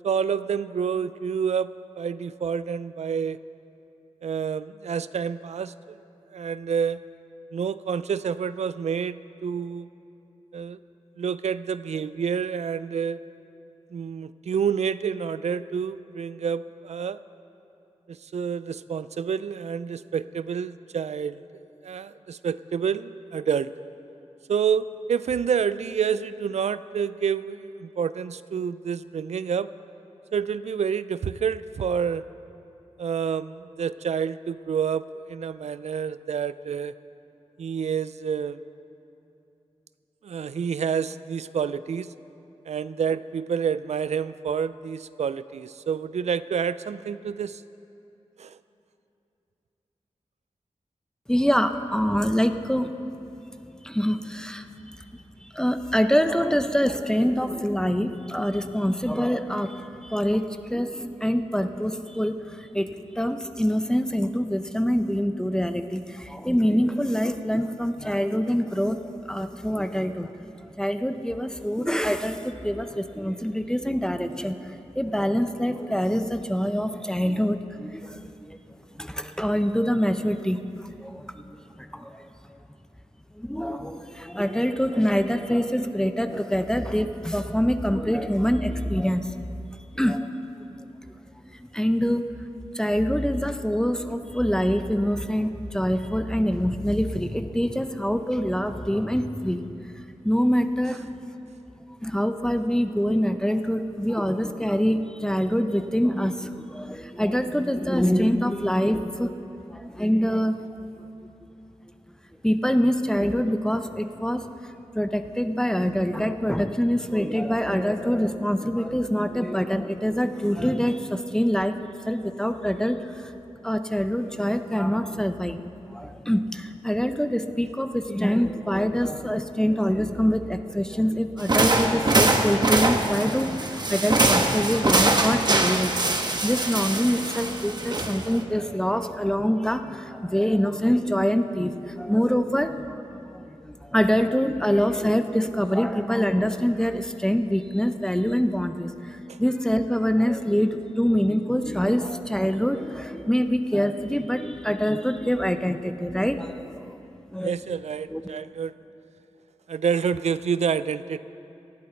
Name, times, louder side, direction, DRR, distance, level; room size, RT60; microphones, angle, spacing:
voice 1, 0.0-3.4 4.2-5.7 6.3-7.0 7.5-9.9 10.5-10.8 11.2-13.2 13.9-17.2 18.1-21.4 21.8-23.7 24.5-29.7 30.3-32.2 33.0-36.9 37.6-38.6 40.2-42.1 42.7-47.6 48.4-48.5 149.3-149.4 157.4-158.7 159.7-161.2, right 7 dB, 75° right, 15 dB, 0.4 m, -28 dB
voice 2, 51.3-52.9 53.8-54.7 55.1-78.6 79.0-80.6 81.0-82.6 83.3-89.5 89.9-90.4 91.5-92.3 92.7-99.7 100.2-101.2 102.0-110.6 112.4-114.5 114.9-123.3 123.6-125.6 125.9-135.9 136.4-157.0 157.3-157.5 158.1-158.2, equal, 5° left, 8 dB, 0.7 m, -25 dB
sound 1, 131.4-138.4, right 2 dB, 40° right, 1.1 m, -23 dB
18.5 x 12.0 x 4.5 m, 2.8 s
wide cardioid pair, 65°, 12 cm